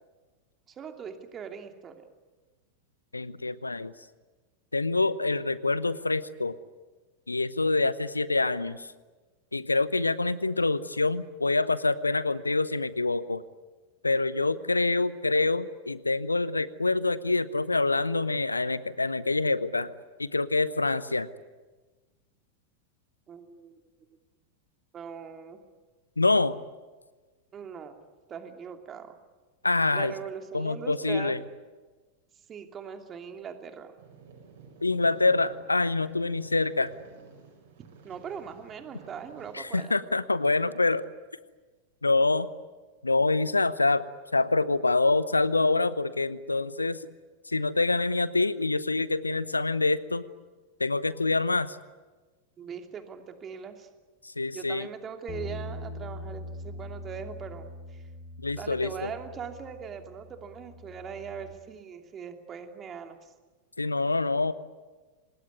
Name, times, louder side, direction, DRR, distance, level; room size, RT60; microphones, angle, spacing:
voice 1, 0.7-2.0 14.6-14.7 23.3-23.8 24.9-25.6 27.5-27.9 28.3-29.1 29.9-31.4 32.5-33.9 38.0-39.9 52.6-53.9 54.5-58.0 58.6-63.3, right 7 dB, 25° right, 5 dB, 2.8 m, -40 dB
voice 2, 3.1-3.9 4.7-6.6 7.3-8.9 9.5-13.4 14.0-21.3 26.2-26.6 29.6-30.1 30.5-31.4 34.8-36.9 39.5-41.1 42.0-42.5 43.0-44.0 44.3-47.0 47.5-50.2 50.8-51.8 54.2-54.9 58.4-59.1 63.8-64.5, left 3 dB, 80° left, 18 dB, 0.9 m, -26 dB
sound 1, 34.0-39.6, right 4 dB, 60° right, 7.5 m, -52 dB
Bass guitar, 55.3-61.5, left 1 dB, 35° left, 3.2 m, -42 dB
26.5 x 20.0 x 9.7 m, 1.3 s
figure-of-eight pair, 90°, 0 cm